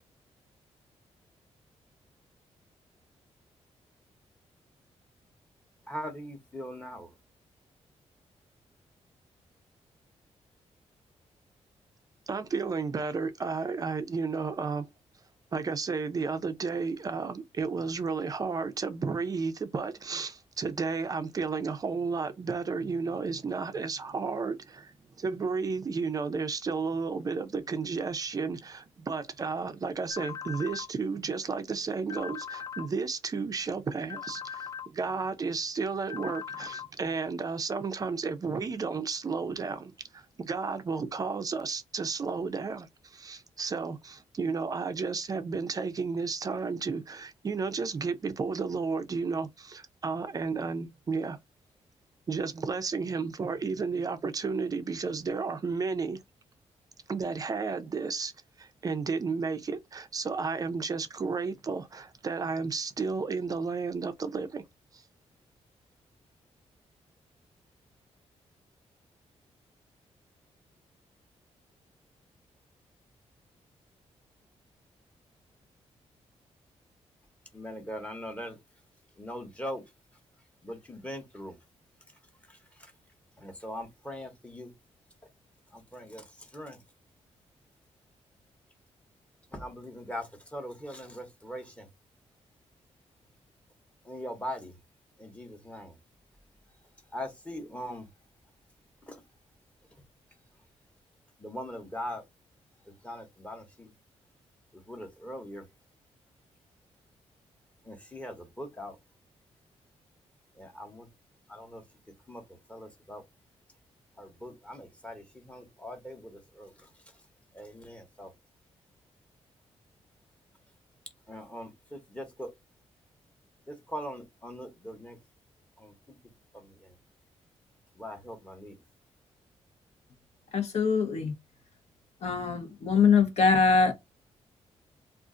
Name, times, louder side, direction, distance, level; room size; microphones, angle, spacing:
voice 1, 5.9-7.2 77.5-78.6 79.2-79.8 80.6-81.6 82.5-82.9 83.4-84.7 85.7-86.8 89.5-91.9 94.0-94.8 95.2-95.9 96.7-98.1 99.0-99.4 101.4-102.2 102.7-103.9 104.7-105.7 107.8-109.0 110.5-111.1 111.5-111.8 112.3-113.2 114.2-117.2 117.5-118.3 121.3-122.5 123.7-125.2 125.8-126.2 126.5-127.0 128.0-128.8, equal, 10° left, 0.9 m, -41 dB
voice 2, 12.3-14.9 15.5-51.4 52.3-56.2 57.1-58.3 58.6-64.6 64.9-65.0, right 4 dB, 30° right, 0.4 m, -32 dB
sound 1, 30.1-30.9 32.1-32.9 34.1-34.9 36.1-36.9, left 7 dB, 30° left, 0.5 m, -39 dB
voice 3, 130.5-131.3 132.2-133.9, left 5 dB, 70° left, 0.9 m, -23 dB
2.4 x 2.4 x 3.7 m
wide cardioid pair, 155°, 12 cm